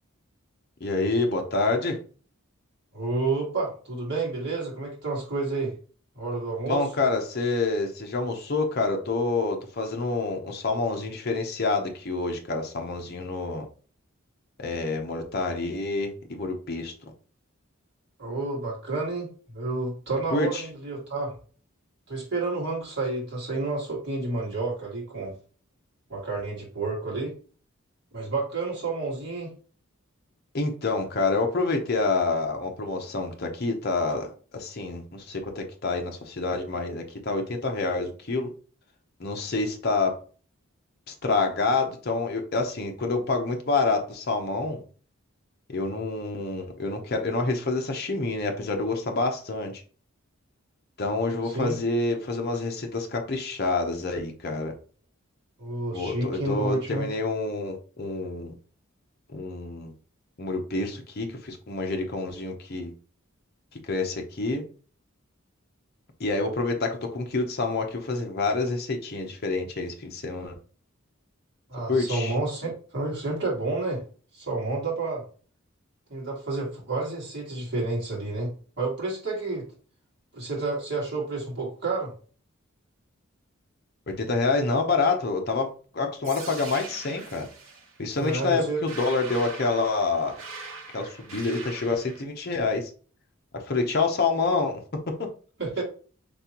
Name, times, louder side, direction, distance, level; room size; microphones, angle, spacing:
voice 1, 0.8-2.0 6.7-13.6 14.6-16.9 20.3-20.7 30.5-34.3 34.5-38.5 39.2-40.2 41.1-44.8 45.7-49.8 51.0-54.7 55.9-58.5 59.3-59.9 60.4-62.9 63.8-64.6 66.2-70.6 71.9-72.4 84.1-87.5 88.0-90.3 90.9-92.9 93.5-95.3, left 3 dB, 50° left, 0.7 m, -27 dB
voice 2, 2.9-5.8 6.2-6.8 18.2-21.3 22.1-25.3 26.1-27.3 28.1-29.5 51.5-51.8 55.6-57.1 71.7-74.0 74.3-75.2 76.1-78.5 78.8-79.6 80.3-82.1 88.1-88.8 95.6-95.8, right 3 dB, 55° right, 2.0 m, -30 dB
Digital Hills, 86.2-92.2, right 4 dB, 80° right, 1.0 m, -42 dB
4.2 x 3.4 x 2.9 m
head